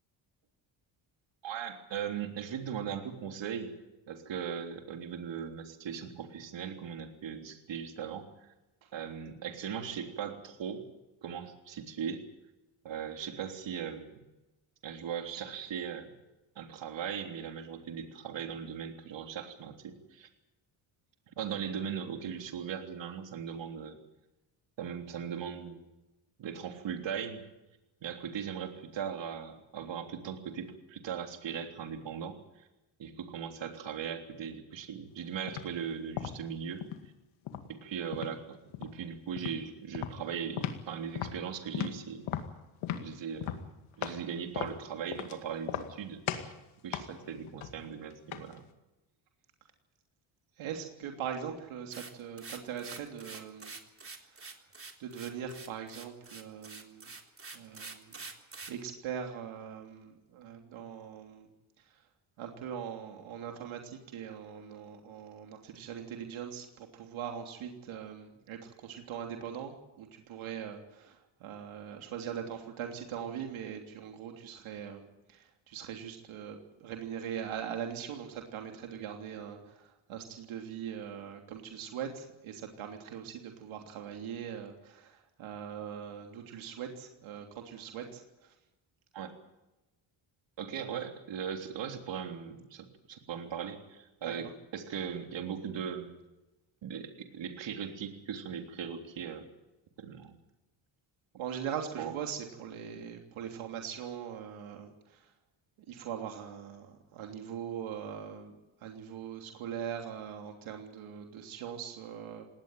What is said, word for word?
Ouais, euh, je vais te demander un peu conseil parce que au niveau de ma situation professionnelle, comme on a pu discuter juste avant, euh, actuellement je sais pas trop comment me situer. Euh, je sais pas si euh, je dois chercher euh, un travail, mais la majorité des travails dans le domaine que je recherche, ben, tu sais, enfin, dans les domaines auxquels je suis ouvert, généralement ça me demande euh, ça me, ça me demande d'être en full time. Mais à côté, j'aimerais plus tard euh, avoir un peu de temps de côté pour plus tard aspirer à être indépendant. Et du coup, commencer à travailler à côté. Du coup, j'ai j'ai du mal à trouver le, le juste milieu. Et puis, euh, voilà, quoi. Et puis, du coup, j'ai, je travaille, enfin, les expériences que j'ai eues, c'est, je les ai, je les ai gagnées par le travail et pas par les études. Du coup, je sais pas si t'as des conseils à me donner à ce niveau-là. Est-ce que par exemple ça te t'intéresserait de, de devenir par exemple euh, euh, expert euh, euh, dans un peu en, en informatique et en, en- en artificial intelligence pour pouvoir ensuite euh, être consultant indépendant où tu pourrais euh, euh, choisir d'être en full-time si tu as envie, mais tu, en gros tu serais, euh, tu serais juste euh, rémunéré à, à la mission, donc ça te permettrait de garder un, un style de vie euh, comme tu le souhaites et ça te permettrait aussi de pouvoir travailler euh, euh, d'où tu le souhaites, euh, quand tu le souhaites. Ouais. Ok, ouais, euh, c'est- ouais, ça pourrait me, ça, ça pourrait me parler. D'accord. Euh, est-ce que il y a beaucoup de, des- les prérequis, que sont les prérequis euh, tellement Bon, en général, ce que je vois, pour... c'est pour les, pour les formations, euh, il faut avoir un, un niveau, euh, un niveau scolaire euh, en termes de, de sciences. euh,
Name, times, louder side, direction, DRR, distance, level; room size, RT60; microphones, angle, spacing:
voice 1, 1.4-3.7 4.1-8.5 8.9-10.9 11.2-12.2 12.8-14.2 14.8-16.2 16.6-20.3 21.4-24.0 24.8-25.8 26.4-27.5 28.0-32.7 33.0-36.8 37.7-42.3 42.9-43.7 44.0-46.5 46.8-48.6 89.1-89.3 90.6-96.2 96.8-99.5 100.0-100.4 102.0-102.1, right 7 dB, 65° right, 5 dB, 3.5 m, -39 dB
sound 1, 35.5-35.7 36.2-37.1 37.5-38.4 38.7-39.0 39.4-39.6 39.9-40.9 41.2-44.3 44.5-45.4 45.6-46.0 46.3-46.6 46.9-48.6, left 10 dB, 85° left, 2.2 m, -37 dB
voice 2, 50.6-53.7 54.2-54.6 55.0-57.1 57.5-58.2 58.7-61.5 61.8-62.0 62.4-88.5 94.2-94.3 101.4-105.3 105.9-112.5, right 8 dB, 80° right, 3 dB, 3.2 m, -41 dB
sound 2, 51.9-58.8, right 4 dB, 30° right, 3.7 m, -46 dB
19.0 x 19.0 x 9.4 m, 0.98 s
cardioid pair, 85°, 47 cm